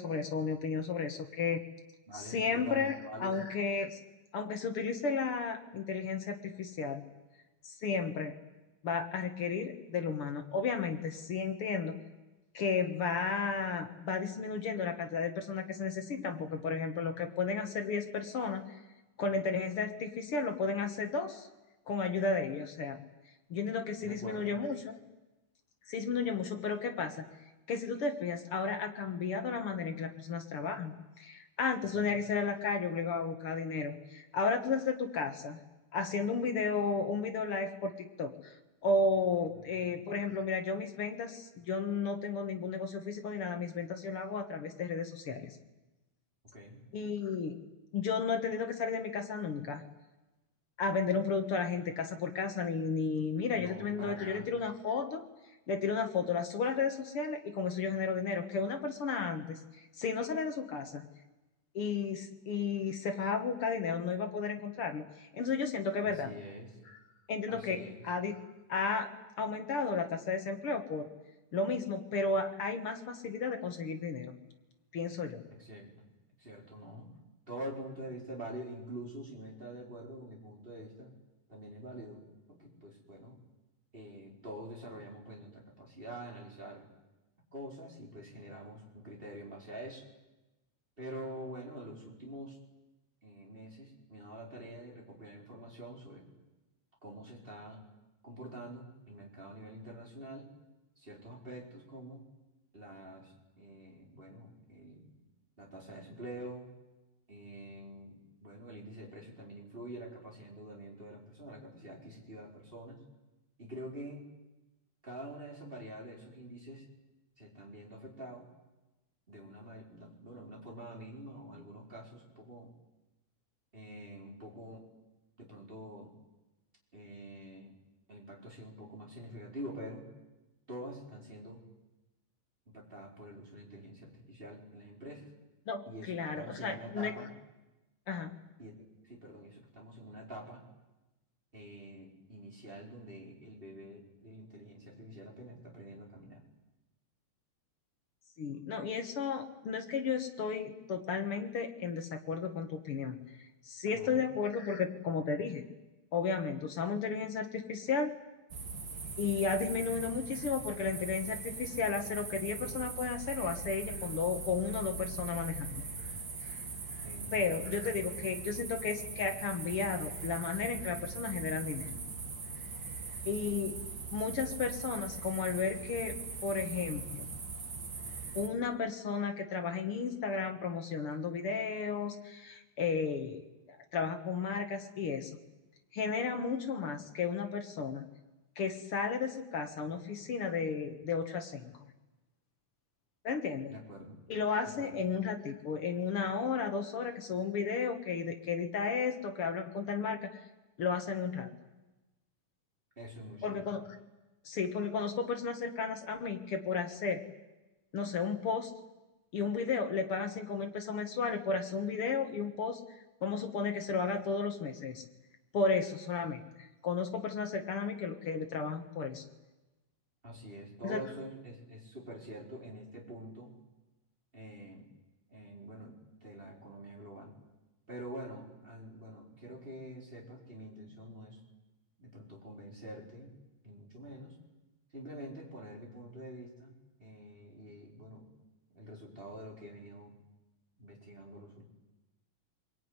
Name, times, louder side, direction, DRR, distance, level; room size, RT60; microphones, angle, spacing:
voice 1, 0.0-1.6 2.1-4.0 4.3-7.0 7.6-8.3 8.8-11.9 12.5-18.6 19.2-21.5 21.9-23.0 23.5-25.0 25.9-27.3 27.7-35.6 35.9-37.9 38.2-38.5 38.8-45.6 46.9-47.6 47.9-49.8 50.8-55.2 55.7-59.6 60.0-61.1 61.7-66.3 67.3-68.4 68.7-69.1 69.4-71.1 71.5-74.3 74.9-75.4 135.7-137.1 138.1-138.3 148.4-155.6 156.1-158.2 159.2-165.9 167.3-172.0 173.2-173.8 174.1-177.3 178.3-183.4 183.7-185.4 185.9-188.1 188.5-191.7 193.2-193.7 194.3-200.4 200.8-201.5 203.4-203.9 204.4-207.2 207.9-208.7 209.3-212.8 213.2-215.0 215.5-219.3 220.8-221.0, left 5 dB, 50° left, 6 dB, 1.8 m, -33 dB
voice 2, 2.1-3.5 24.0-24.6 31.9-32.2 39.5-39.9 46.5-46.8 53.6-54.5 66.0-66.7 67.5-68.1 75.5-75.9 76.4-77.1 77.5-81.1 81.5-83.4 83.9-86.9 87.5-90.1 91.0-92.6 93.2-96.3 97.0-97.8 98.2-100.5 101.0-102.2 102.7-105.1 105.6-106.7 107.3-113.0 113.6-114.2 115.0-116.8 117.4-118.5 119.3-122.7 123.7-124.9 125.4-126.1 126.9-127.7 128.1-130.1 130.7-131.6 132.7-135.3 135.9-137.3 138.6-140.6 141.5-146.4 153.9-154.2 167.0-167.4 168.0-168.2 193.7-194.2 194.6-195.0 203.0-203.8 220.2-223.5 224.3-224.9 225.3-226.0 226.2-227.4 227.9-231.4 232.0-233.3 233.6-234.4 234.9-236.7 237.0-238.3 238.7-240.1 240.8-241.7, right 1 dB, 15° right, -1 dB, 4.7 m, -46 dB
tata hungary near the coast of lake cseke, 158.5-178.5, right 4 dB, 35° right, 1.6 m, -41 dB
25.5 x 22.5 x 9.8 m, 1.0 s
omnidirectional pair, 4.2 m